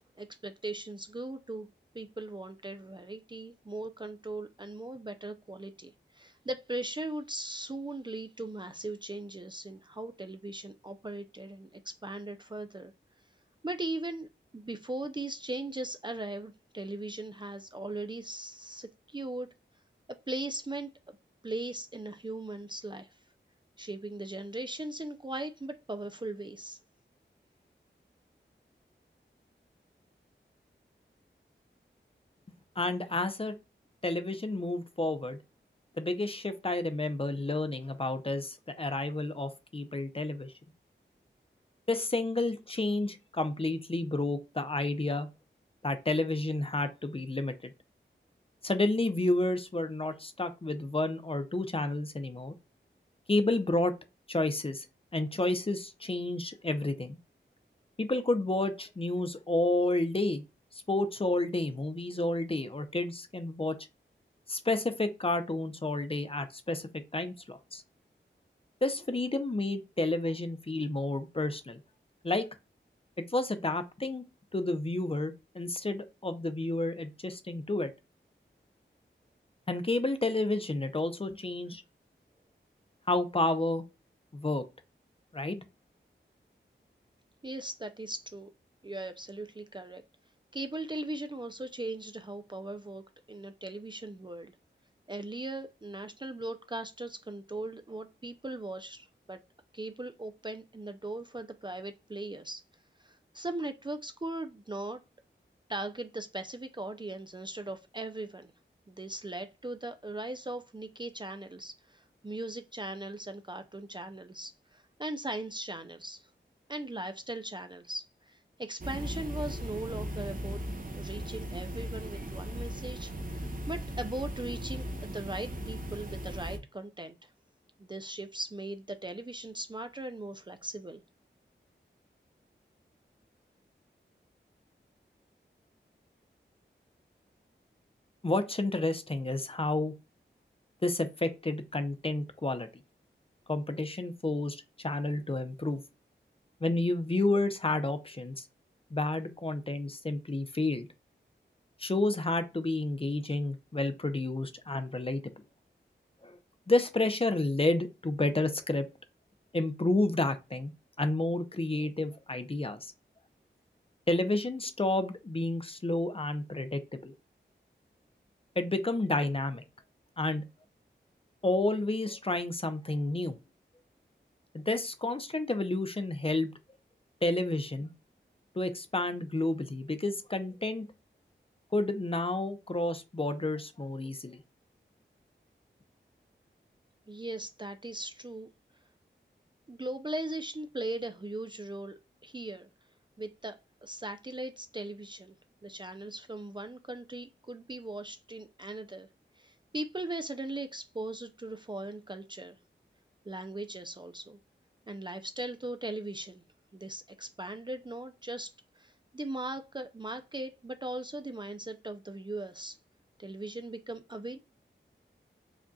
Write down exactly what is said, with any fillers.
Expectations go to people wanted variety, more control, and more better quality. That pressure would soon lead to massive changes in how television operated and expanded further. But even before these changes arrived, television has already secured a placement, a place in a human's life, shaping the generations in quiet but powerful ways. And as a television moved forward, the biggest shift I remember learning about is the arrival of cable television. This single change completely broke the idea that television had to be limited. Suddenly, viewers were not stuck with one or two channels anymore. Cable brought choices, and choices changed everything. People could watch news all day, sports all day, movies all day, or kids can watch specific cartoons all day at specific time slots. This freedom made television feel more personal, like it was adapting to the viewer instead of the viewer adjusting to it. And cable television, it also changed how power worked, right? Yes, that is true. You are absolutely correct. Cable television also changed how power worked in a television world. Earlier, national broadcasters controlled what people watched, but cable opened in the door for the private players. Some networks could not target the specific audience instead of everyone. This led to the rise of Nikkei channels, music channels, and cartoon channels, and science channels, and lifestyle channels. Expansion was no longer about reaching everyone with one message, but about reaching the right people with the right content. These shifts made the television smarter and more flexible. What's interesting is how this affected content quality. Competition forced channel to improve. When you viewers had options, bad content simply failed. Shows had to be engaging, well produced, and relatable. This pressure led to better script, improved acting, and more creative ideas. Television stopped being slow and predictable. It became dynamic and always trying something new. This constant evolution helped television to expand globally because content could now cross borders more easily. Yes, that is true. Globalization played a huge role here with the satellites television. The channels from one country could be watched in another. People were suddenly exposed to the foreign culture, languages also, and lifestyle through television. This expanded not just the market, market but also the mindset of the viewers. Television became a way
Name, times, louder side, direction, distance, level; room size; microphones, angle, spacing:
voice 1, 0.2-1.7 1.9-12.9 13.6-14.3 14.5-19.5 20.3-20.9 21.4-23.1 23.8-26.8 87.4-88.5 88.8-90.0 90.5-94.5 95.1-99.4 99.7-102.6 103.0-105.0 105.7-108.5 108.9-116.2 116.7-120.6 120.9-127.3 127.8-131.0 187.1-188.5 189.7-192.7 193.2-195.4 195.6-199.1 199.4-202.6 203.3-204.4 204.9-206.4 206.7-212.8 213.2-214.4, right 2 dB, 25° right, 0.4 m, -39 dB
voice 2, 32.8-33.5 34.0-35.4 36.0-40.5 41.9-45.3 45.8-47.7 48.6-52.5 53.3-53.9 54.3-54.9 55.1-57.2 58.0-60.4 60.7-63.8 64.5-67.8 68.8-71.8 72.2-72.5 73.3-74.2 74.5-77.9 79.7-81.8 83.1-83.8 84.3-84.6 85.3-85.6 138.2-139.9 140.8-142.7 143.5-145.8 146.6-148.5 148.9-150.9 151.8-155.2 156.2-156.4 156.7-158.9 159.5-160.7 161.0-162.9 164.1-167.1 168.6-169.6 170.2-170.4 171.4-173.4 174.5-176.5 177.2-177.9 178.5-180.9 181.7-184.4, left 2 dB, 30° left, 0.6 m, -30 dB
sound 1, 118.8-126.6, equal, 45° right, 0.9 m, -38 dB
4.9 x 2.6 x 2.3 m
wide cardioid pair, 60°, 20 cm